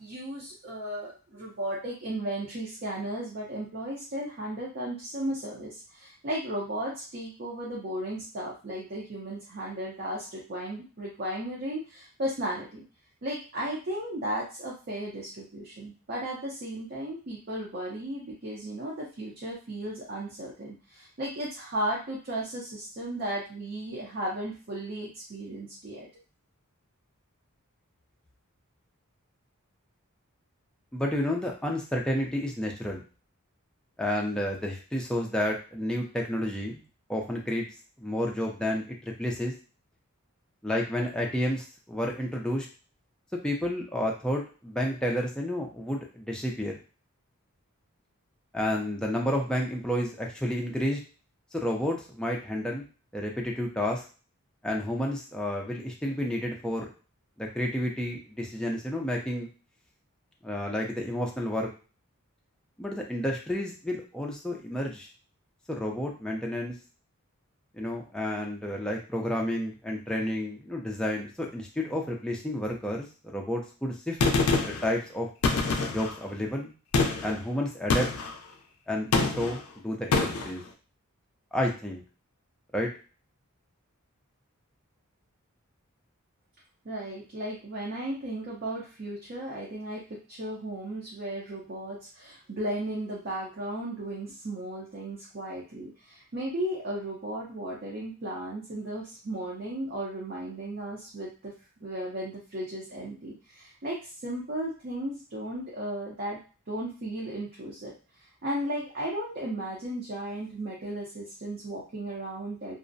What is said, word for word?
use uh, robotic inventory scanners, but employees still handle customer service. Like robots take over the boring stuff, like the humans handle tasks requiring requiring personality. Like I think that's a fair distribution, but at the same time, people worry because you know the future feels uncertain. Like it's hard to trust a system that we haven't fully experienced yet. But you know, the uncertainty is natural, and uh, the history shows that new technology often creates more job than it replaces. Like when A T Ms were introduced, so people uh, thought bank tellers, you know, would disappear, and the number of bank employees actually increased. So robots might handle repetitive tasks, and humans uh, will still be needed for the creativity decisions, you know, making uh, like the emotional work. But the industries will also emerge. So robot maintenance, you know, and uh, like programming and training, you know, design. So instead of replacing workers, robots could shift the types of jobs available, and humans adapt, and so do the industries. I think, right? Right, like when I think about future, I think I picture homes where robots blend in the background doing small things quietly. Maybe a robot watering plants in the s- morning or reminding us with the f- when the fridge is empty. Like simple things don't uh, that don't feel intrusive. And like I don't imagine giant metal assistants walking around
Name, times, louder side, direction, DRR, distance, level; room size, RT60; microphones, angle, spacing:
voice 1, 0.0-12.8 13.2-26.1 86.8-101.5 101.8-106.4 106.7-112.7, right 1 dB, 45° right, -4 dB, 0.5 m, -35 dB
voice 2, 30.9-33.0 34.0-36.8 37.1-37.7 38.0-39.5 40.6-42.7 43.3-46.8 48.5-51.0 51.5-52.8 53.1-54.0 54.6-56.9 57.4-59.5 60.4-61.7 62.8-65.1 65.7-66.7 67.8-74.2 74.8-75.3 75.8-76.7 77.2-78.1 78.9-79.1 79.4-80.6 81.5-82.0 82.7-82.9, left 1 dB, 5° left, -1 dB, 0.4 m, -30 dB
Gunshot gunfire, 74.2-74.9 75.4-76.2 76.9-77.3 77.9-78.4 79.1-79.6 80.1-80.5, left 3 dB, 70° left, 0.4 m, -25 dB
2.4 x 2.0 x 2.5 m, 0.36 s
head